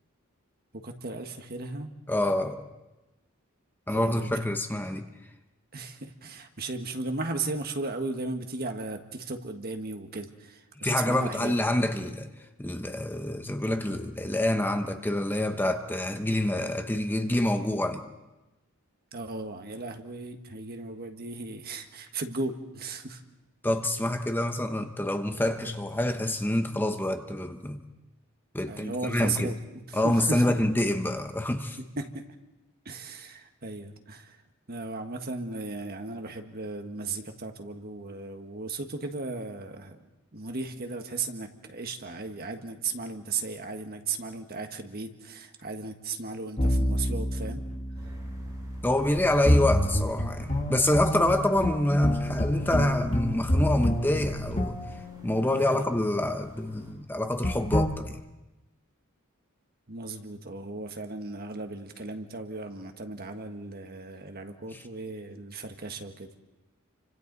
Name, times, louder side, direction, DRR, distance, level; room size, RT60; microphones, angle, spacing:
voice 1, 0.7-1.9 3.9-4.4 5.7-11.6 19.1-23.2 28.7-30.5 31.8-32.2 32.8-34.4 34.7-40.0 40.3-47.6 55.5-55.8 59.9-66.3, right 3 dB, 45° right, 5 dB, 1.6 m, -36 dB
voice 2, 2.1-2.7 3.9-5.1 10.8-12.3 12.6-18.0 23.6-27.8 28.5-29.5 29.9-31.8 48.8-54.8 55.2-58.2, left 1 dB, 10° left, 6 dB, 1.0 m, -27 dB
sound 1, 46.6-56.0 57.4-57.9, equal, 30° left, 1.7 m, -28 dB
sound 2, 47.9-56.9, equal, 15° right, 7.8 m, -52 dB
30.0 x 25.5 x 4.1 m, 1.0 s
head